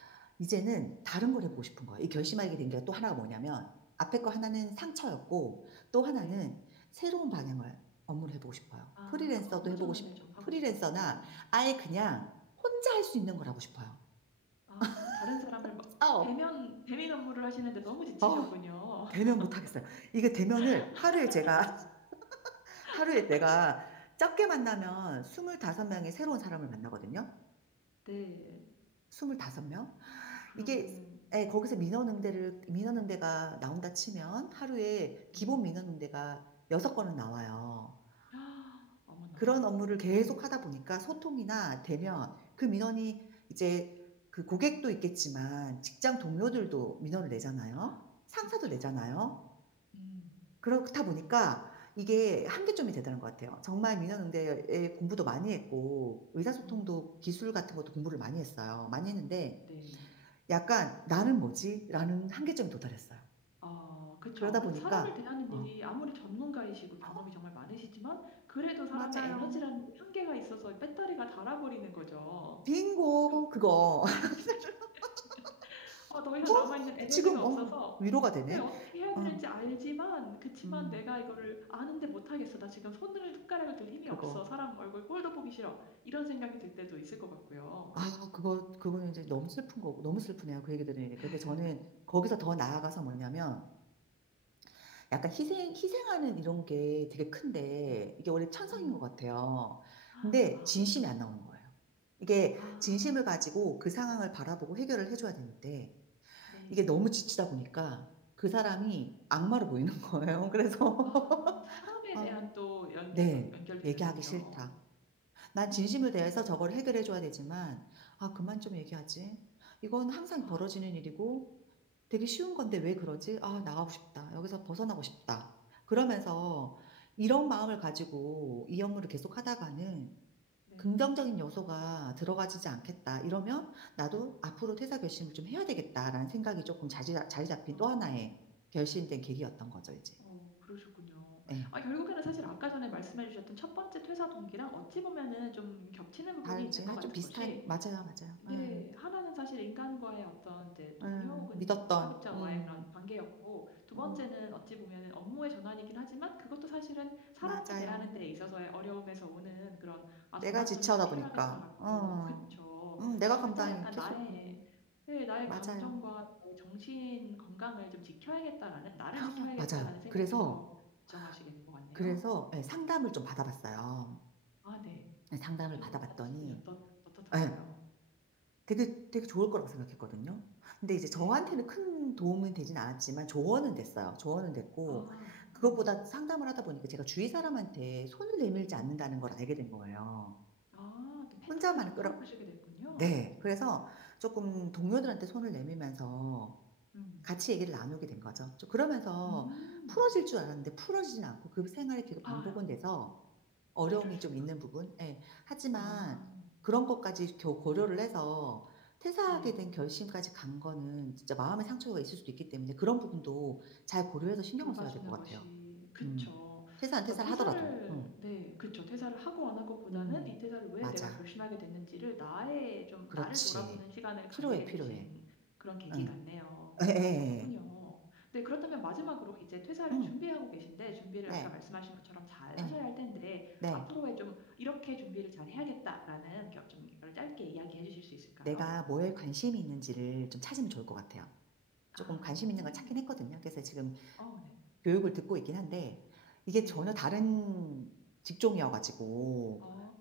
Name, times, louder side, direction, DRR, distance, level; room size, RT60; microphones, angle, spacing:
voice 1, 0.0-3.7 4.0-6.5 6.9-7.7 8.1-10.0 10.5-12.3 12.6-14.0 14.8-15.4 16.0-16.3 18.2-18.5 19.1-19.6 19.9-21.7 22.4-23.7 24.2-27.3 29.1-30.9 31.3-36.4 36.7-37.9 39.4-42.3 42.6-43.2 43.6-43.9 44.3-47.9 48.3-49.3 50.6-59.5 59.9-63.2 64.4-65.1 65.5-65.6 67.0-67.3 68.9-69.6 72.7-74.7 75.0-75.1 75.9-76.0 76.4-76.6 77.1-77.7 78.0-78.6 79.2-79.4 80.6-81.0 84.2-84.4 87.9-91.8 92.1-93.6 94.7-101.7 102.2-105.9 106.3-108.1 108.4-111.8 112.1-112.3 113.1-113.5 113.8-114.7 115.4-121.4 122.1-125.4 125.9-130.1 130.8-138.3 138.7-140.0 141.5-141.7 146.4-148.8 151.0-152.9 153.9-154.2 157.4-158.1 160.4-162.5 163.0-163.9 164.3-164.6 165.5-166.0 169.1-170.6 171.1-171.3 171.9-174.2 175.4-176.6 177.3-177.5 178.7-190.3 191.5-192.1 193.0-196.5 197.3-199.4 199.9-203.1 203.8-206.2 206.6-208.6 209.0-213.6 213.9-215.4 216.0-216.3 216.8-217.5 217.9-218.1 219.9-220.3 220.8-221.1 223.1-223.8 224.4-225.1 225.9-226.1 226.8-227.5 229.9-230.1 231.3-231.5 232.6-232.7 233.6-233.8 238.4-241.3 242.0-244.2 244.8-247.9 248.2-249.6, right 5 dB, 50° right, 12 dB, 0.4 m, -35 dB
voice 2, 9.0-11.4 14.7-15.8 16.2-19.2 20.6-21.1 22.8-23.0 28.1-28.6 30.5-31.2 35.3-35.5 38.3-39.5 40.1-40.3 46.4-46.5 47.8-48.0 48.7-49.4 49.9-50.4 56.6-57.1 59.6-60.1 63.6-72.6 74.1-74.2 75.6-77.9 78.5-85.7 86.0-88.0 91.2-91.6 97.8-98.0 98.7-99.0 100.1-101.2 102.6-103.3 106.5-106.8 111.0-111.6 111.9-113.2 113.5-114.7 115.6-116.4 118.4-118.7 120.4-121.3 123.0-123.3 130.7-130.8 137.7-138.3 140.2-147.6 148.4-151.8 152.2-163.0 163.4-164.6 165.1-170.6 171.1-172.2 174.6-175.1 175.8-175.9 176.4-176.8 177.1-177.6 181.1-181.4 184.9-185.8 188.8-188.9 190.7-193.2 196.9-197.3 199.2-200.0 202.2-202.6 203.8-204.2 205.7-206.5 209.3-209.6 214.6-216.9 217.2-225.2 225.6-226.8 227.4-233.6 233.9-238.7 241.9-243.0 244.2-244.5 246.6-246.8 249.6-249.9, left 3 dB, 70° left, 6 dB, 0.9 m, -43 dB
10.5 x 4.0 x 5.2 m, 0.87 s
head